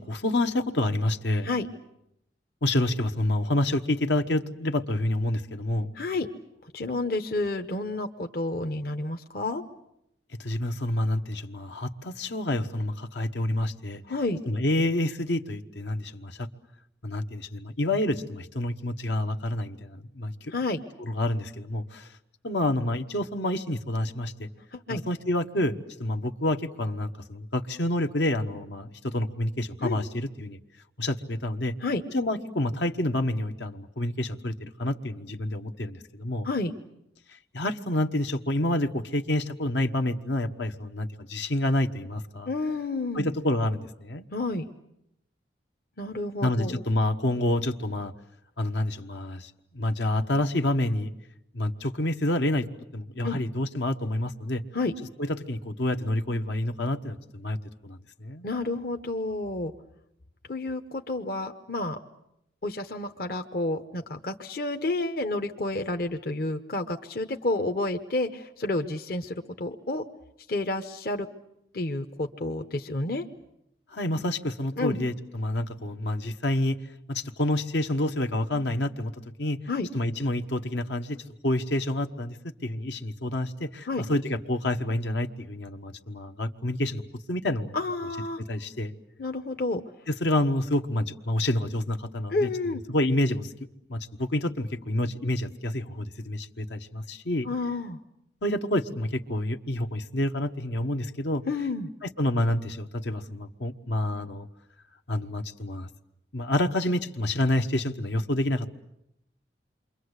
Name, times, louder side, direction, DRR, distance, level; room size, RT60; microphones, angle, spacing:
voice 1, 0.0-1.5 2.6-5.9 10.4-14.0 14.5-16.5 17.0-20.5 21.0-22.1 22.4-24.5 24.9-30.6 31.0-31.7 32.1-36.5 37.5-42.5 43.1-44.2 46.4-48.1 48.6-51.1 51.5-52.7 52.9-54.6 55.2-57.6 57.8-58.5 73.9-76.8 77.1-79.1 79.4-79.6 79.9-82.4 82.6-87.0 87.3-87.8 88.4-88.9 90.1-92.5 92.9-93.5 93.9-97.5 98.4-101.4 102.0-104.5 105.1-105.9 106.3-108.7, left 1 dB, 75° left, 6 dB, 1.3 m, -28 dB
voice 2, 6.0-6.3 6.7-9.6 14.1-14.4 20.5-20.8 24.7-25.0 29.8-30.0 31.8-32.0 36.4-36.7 42.5-43.3 44.3-44.7 46.0-46.8 53.2-53.4 54.7-54.9 58.4-59.7 60.5-62.0 62.6-70.0 70.5-71.3 71.7-73.2 74.8-75.0 79.7-79.9 83.9-84.0 87.7-88.4 89.2-89.8 92.3-92.8 97.5-98.0 101.5-101.9, left 2 dB, 55° left, 5 dB, 1.1 m, -30 dB
28.5 x 24.0 x 8.2 m, 0.81 s
head